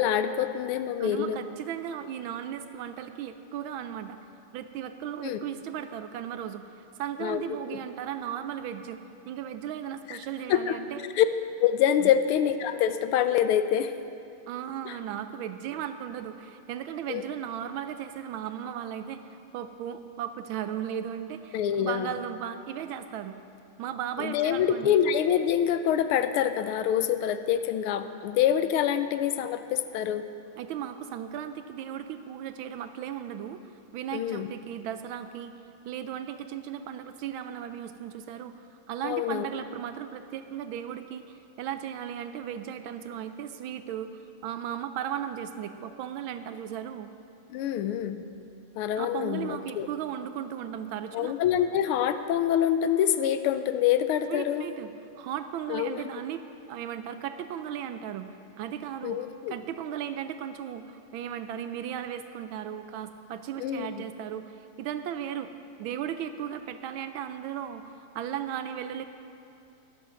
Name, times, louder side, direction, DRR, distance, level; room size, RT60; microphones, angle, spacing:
voice 1, 0.0-1.4 5.2-5.4 7.2-7.4 10.1-10.2 10.5-10.8 11.1-11.2 11.6-13.9 14.8-15.0 17.1-17.2 21.5-22.1 24.2-30.2 34.1-34.5 39.0-39.5 47.5-48.2 48.8-49.9 51.1-54.7 55.7-56.0 59.0-59.5 63.6-63.9, left 10 dB, 80° left, 10 dB, 1.5 m, -26 dB
voice 2, 1.0-4.2 4.5-11.0 12.0-12.1 14.5-19.2 19.5-23.4 23.8-25.0 30.6-35.5 35.8-38.6 38.9-47.1 49.0-51.4 54.3-56.4 56.7-65.5 65.8-69.1, right 9 dB, 75° right, 10 dB, 1.3 m, -36 dB
12.0 x 10.5 x 6.3 m, 2.6 s
omnidirectional pair, 2.4 m